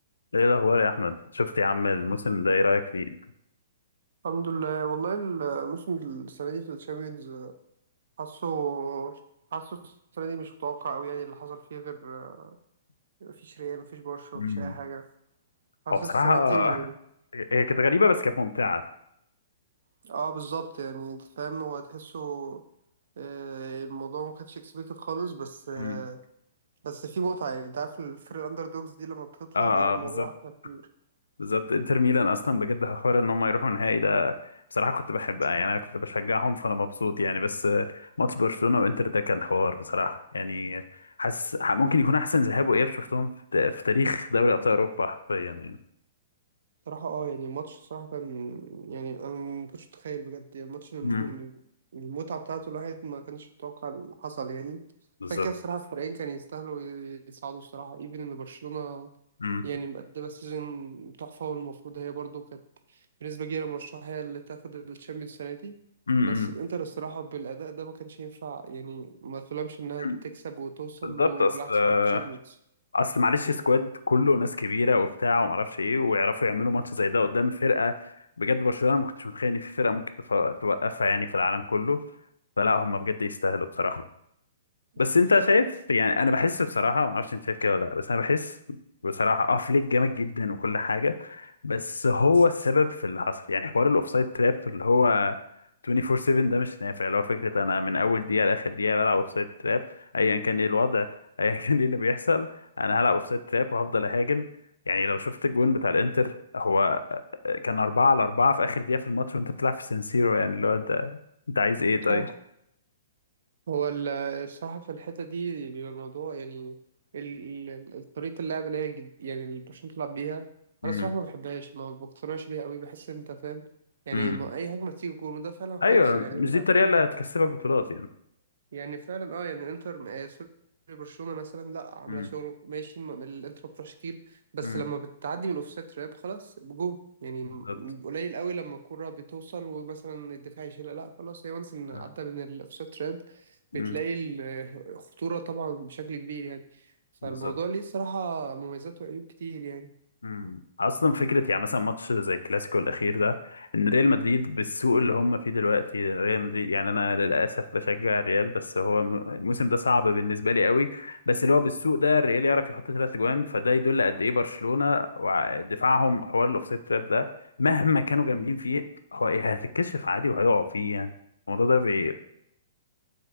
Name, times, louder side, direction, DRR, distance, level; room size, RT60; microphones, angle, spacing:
voice 1, 0.3-3.1 14.3-14.8 15.9-16.8 17.3-18.8 25.8-26.0 29.5-30.3 31.4-34.4 34.7-40.8 41.2-45.8 51.0-51.4 55.2-55.5 59.4-59.7 66.1-66.5 70.0-70.2 71.0-72.3 72.9-77.9 78.4-82.0 82.6-84.0 85.0-88.8 89.0-95.4 95.8-99.8 100.1-101.1 101.4-102.5 102.8-104.5 104.9-111.2 111.5-112.3 120.8-121.1 124.1-124.4 125.8-128.1 132.1-132.3 134.6-134.8 137.7-137.8 141.9-142.1 143.7-143.9 147.2-147.5 150.2-167.3 167.6-168.8 169.1-171.1 171.5-172.1, left 3 dB, 85° left, 11 dB, 0.3 m, -25 dB
voice 2, 4.2-7.6 8.2-9.2 9.5-12.6 13.2-15.0 15.9-16.9 20.0-22.6 23.2-26.2 26.8-30.8 46.9-51.5 51.9-54.8 55.3-59.1 59.6-62.6 63.2-65.7 66.2-71.7 72.1-72.4 112.1-112.3 113.7-116.8 117.1-120.5 120.8-123.6 124.1-126.7 128.7-130.4 130.9-146.6 147.2-149.9 151.5-151.6, right 6 dB, 65° right, 8 dB, 0.5 m, -35 dB
7.5 x 2.6 x 2.5 m, 0.75 s
hypercardioid pair, 120°, 0 cm